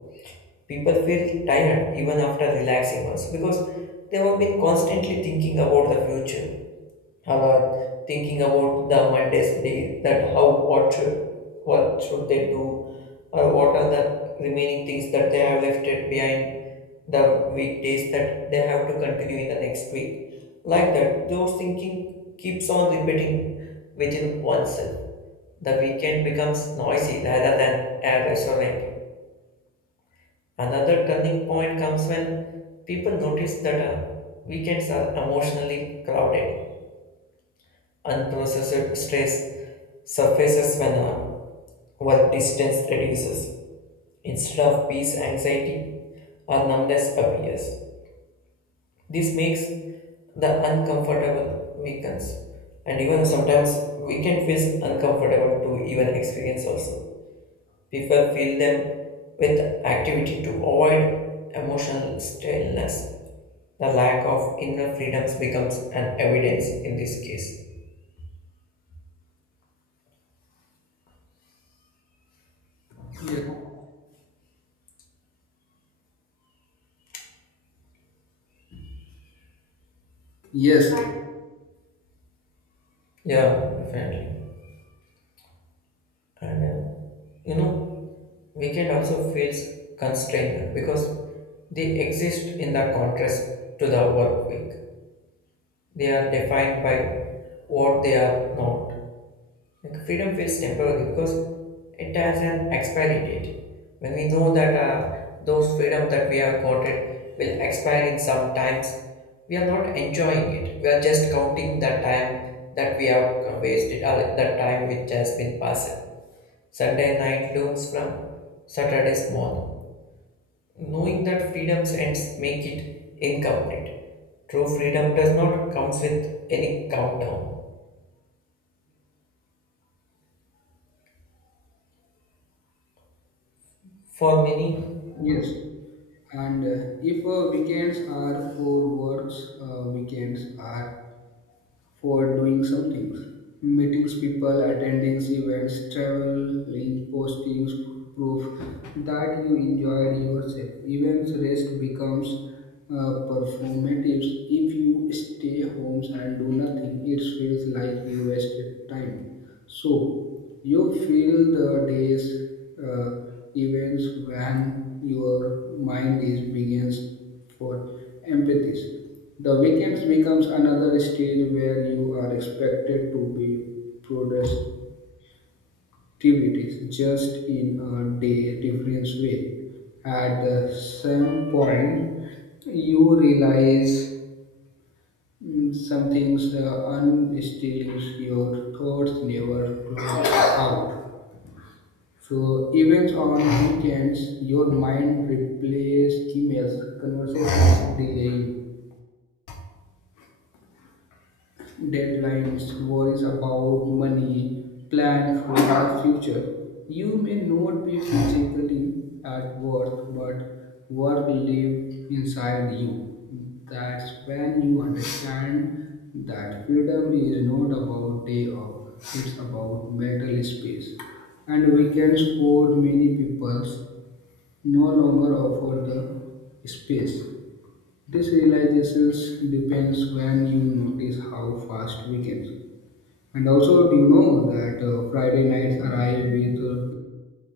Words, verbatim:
People feel tired even after relaxing also because they have been constantly thinking about the future or uh, thinking about the Monday's day, that how what should what should they do or what are the remaining things that they have left it behind the weekdays that they have to continue in the next week. Like that, those thinking keeps on repeating within oneself. The weekend becomes noisy rather than a resonant. Another turning point comes when people notice that uh, weekends are emotionally crowded. Unprocessed stress surfaces when uh, work distance reduces. Instead of peace, anxiety or numbness appears. This makes the uncomfortable weakens, and even sometimes weekend feels uncomfortable to even experience also. People feel them with activity to avoid emotional stillness. The lack of inner freedoms becomes an evidence in this case. Yeah. Yes, Yeah, definitely. And uh, you know, weekend also feels constrained because they exist in the contrast to the work week. They are defined by what they are not. Like freedom feels temporary because it has an expiry date. When we know that uh, those freedom that we have got it will expire in some times, we are not enjoying it. We are just counting the time that we have wasted, or the time which has been passed. Sunday night looms from Saturday's morning. Knowing that freedom's ends make it incomplete. True freedom does not comes with any countdown. For many, yes. And uh, if uh, weekends are for works, uh, weekends are for doing some things. Meetings people, attending events, traveling, posting proof that you enjoyed yourself. Even rest becomes uh, performative. If you stay home and do nothing, it feels like you wasted time. So you feel the days, uh, events when your mind is begins for empathy. The weekends becomes another stage where you are expected to be productive activities just in a day different way. At the same point, you realize mm, some things uh, unsteals your thoughts never close out. So events on weekends, your mind replays emails, conversations delaying, deadlines, worries about money, plan for the future. You may not be physically at work, but work lives inside you. That's when you understand that freedom is not about day off, it's about mental space. And weekends for many people no longer offer the space. This realization depends when you notice how fast weekends. And also, do you know that uh, Friday nights arrive with uh,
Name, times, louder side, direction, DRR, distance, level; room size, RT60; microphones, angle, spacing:
voice 1, 0.7-3.6 4.1-6.5 7.3-7.7 8.1-11.2 11.7-12.8 13.3-14.1 14.4-16.5 17.1-20.1 20.6-22.0 22.4-23.4 24.0-24.9 25.6-28.8 30.6-32.3 32.9-34.0 34.4-36.5 38.0-39.4 40.1-41.3 42.0-43.5 44.2-45.9 46.5-47.7 49.1-49.7 50.3-52.3 52.9-57.0 57.9-58.9 59.4-61.1 61.5-63.0 63.8-67.5 78.7-78.8 83.2-84.4 86.4-86.8 87.4-87.8 88.5-89.7 90.0-91.1 91.7-93.4 93.8-94.6 96.0-97.1 97.7-98.8 99.8-101.4 102.0-103.5 104.0-105.1 105.4-107.0 107.4-108.9 109.5-112.4 112.7-115.9 116.7-118.2 118.7-119.7 120.8-122.8 123.2-123.8 124.5-127.5 134.2-134.8 135.2-135.4, left 3 dB, 30° left, -1 dB, 0.5 m, -22 dB
voice 2, 73.0-73.4 80.5-81.1 135.1-135.5 136.3-140.9 142.0-143.1 143.6-152.3 152.9-158.5 158.9-159.1 159.7-160.1 160.6-162.4 162.8-163.1 163.5-164.7 165.0-167.0 167.6-167.8 168.2-168.8 169.4-173.6 174.1-174.5 176.2-179.4 180.0-182.3 182.6-184.1 185.4-191.0 191.6-191.7 192.3-198.5 199.5-199.6 201.8-204.5 204.9-206.5 206.9-208.9 209.2-210.3 210.9-211.8 212.1-213.0 213.3-215.7 216.1-218.7 219.0-223.8 224.6-226.1 226.6-227.3 228.1-232.4 233.3-236.9, left 3 dB, 80° left, 2 dB, 0.6 m, -23 dB
4.0 x 2.5 x 3.0 m, 1.2 s
cardioid pair, 155°, 31 cm